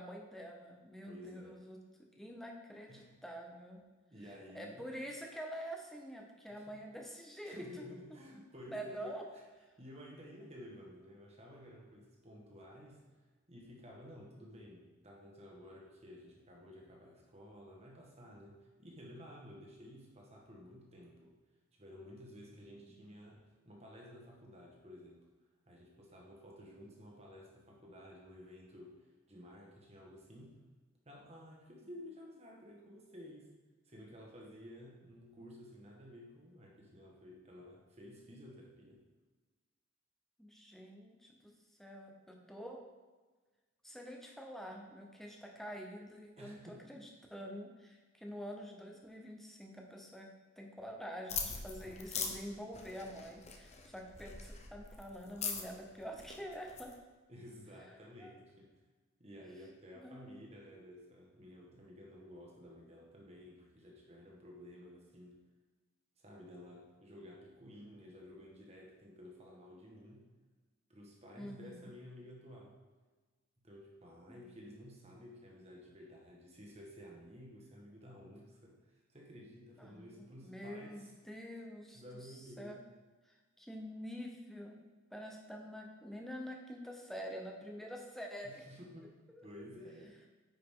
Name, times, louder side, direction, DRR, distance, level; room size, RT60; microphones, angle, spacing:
voice 1, 0.0-3.8 4.5-7.9 8.7-9.2 22.9-23.0 40.4-41.5 41.8-42.8 43.8-56.9 58.2-58.3 60.0-60.4 71.4-71.8 74.3-74.5 79.8-82.8 83.2-84.8 85.1-88.6 89.3-89.4, equal, ahead, 1 dB, 0.8 m, -47 dB
voice 2, 1.1-1.6 2.9-3.1 4.1-4.9 6.5-6.8 7.4-9.4 9.8-13.0 13.5-21.3 21.7-25.2 25.7-30.6 31.0-33.5 33.8-39.0 46.4-46.8 57.3-58.7 59.2-65.4 66.2-70.2 70.9-72.8 73.6-81.1 81.9-82.8 88.4-89.1 89.4-90.3, equal, 30° right, -2 dB, 1.6 m, -53 dB
sound 1, 51.3-57.0, left 6 dB, 30° left, 0.8 m, -42 dB
9.7 x 5.5 x 3.8 m, 1.3 s
head